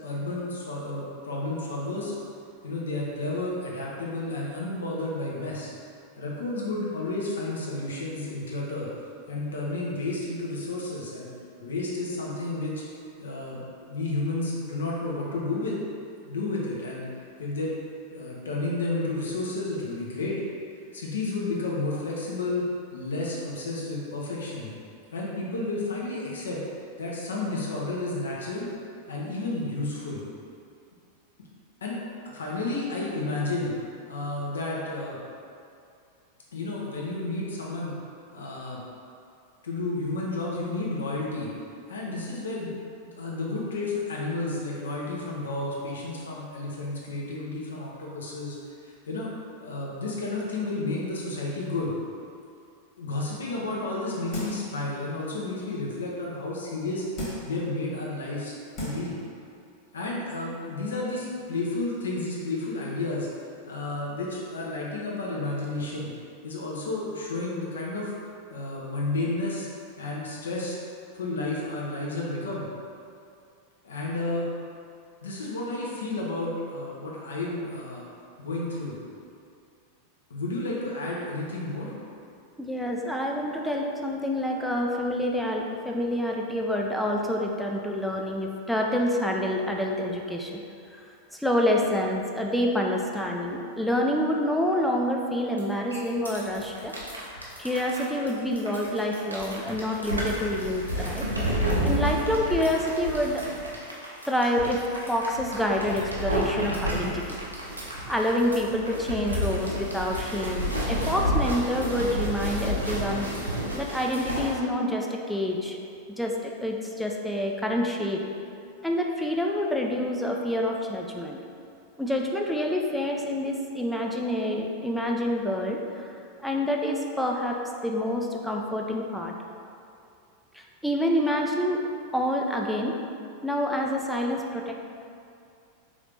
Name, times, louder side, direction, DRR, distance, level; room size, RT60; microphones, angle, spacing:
voice 1, 0.0-2.1 2.6-5.7 6.2-8.9 9.3-11.3 11.6-12.8 13.2-15.8 16.2-17.1 17.4-17.7 18.1-20.4 20.9-22.7 22.9-24.7 25.1-26.6 27.0-28.7 29.1-30.2 31.8-32.0 32.3-33.7 34.1-35.2 36.5-37.9 38.3-38.8 39.6-41.5 41.9-42.8 43.2-49.3 49.6-51.9 53.0-57.0 57.4-58.5 58.8-59.1 59.9-63.3 63.7-66.1 66.4-68.1 68.5-69.7 70.0-70.8 71.1-72.7 73.8-74.5 75.2-78.0 78.4-79.0 80.3-81.9, left 2 dB, 65° left, -4 dB, 0.8 m, -31 dB
sound 1, 54.3-54.8 55.2-55.3 57.1-57.6 58.3-58.4 58.7-59.2 59.5-59.6, left 1 dB, 35° left, 1.5 m, -35 dB
voice 2, 82.6-90.6 91.3-96.9 97.6-103.4 104.3-104.8 105.1-107.4 108.1-113.3 113.7-115.8 116.2-118.2 118.8-121.4 122.0-126.1 126.4-129.3 130.5-131.8 132.1-133.0 133.4-134.9, left 1 dB, ahead, -1 dB, 0.4 m, -27 dB
sound 2, 95.6-95.7 95.9-114.6, equal, 80° right, 0.6 m, -30 dB
3.8 x 3.1 x 3.3 m, 2.5 s
figure-of-eight pair, 90°, 0 cm